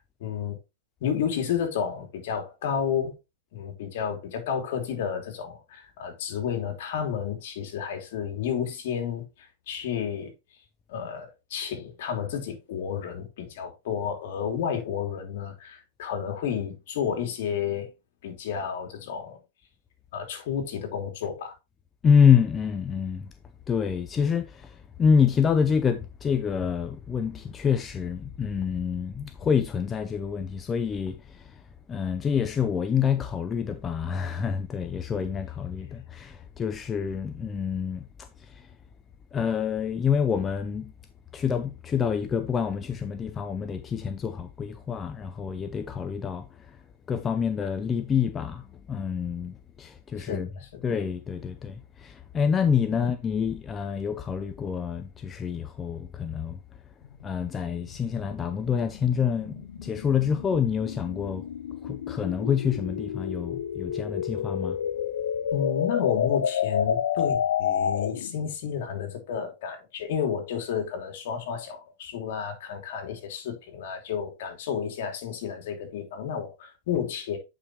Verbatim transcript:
嗯，尤尤其是这种比较高，嗯，比较比较高科技的这种呃职位呢，他们其实还是优先去呃请他们自己国人比较多，而外国人呢可能会做一些比较这种呃初级的工作吧。嗯嗯嗯，对，其实，嗯，你提到的这个这个问题，确实，嗯，会存在这个问题，所以，嗯，这也是我应该考虑的吧？对，也是我应该考虑的，就是，嗯，呃，因为我们去到去到一个，不管我们去什么地方，我们得提前做好规划，然后也得考虑到各方面的利弊吧。嗯，就是是的，是的。对对对对。哎，那你呢？你呃有考虑过，就是以后可能呃在新西兰打工度假签证结束了之后，你有想过会可能会去什么地方？有有这样的计划吗？嗯，那我目前对于新西兰的这个感觉，因为我就是可能刷刷小红书啦，看看一些视频啦，就感受一下新西兰这个地方。那我目前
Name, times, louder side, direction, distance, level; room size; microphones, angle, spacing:
voice 1, 0.2-0.6 1.0-3.1 3.5-10.3 10.9-17.9 18.2-19.4 20.1-21.5 50.2-50.8 52.9-53.1 65.5-77.4, left 8 dB, 65° left, 3.0 m, -31 dB
voice 2, 22.0-23.3 23.7-31.6 31.9-38.7 39.3-40.9 41.3-46.8 47.1-50.5 50.8-56.6 57.2-61.5 61.8-64.8, left 7 dB, 20° left, 0.6 m, -27 dB
sound 1, 57.0-68.4, left 8 dB, 80° left, 0.6 m, -30 dB
8.7 x 5.6 x 3.1 m
hypercardioid pair, 115°, 0 cm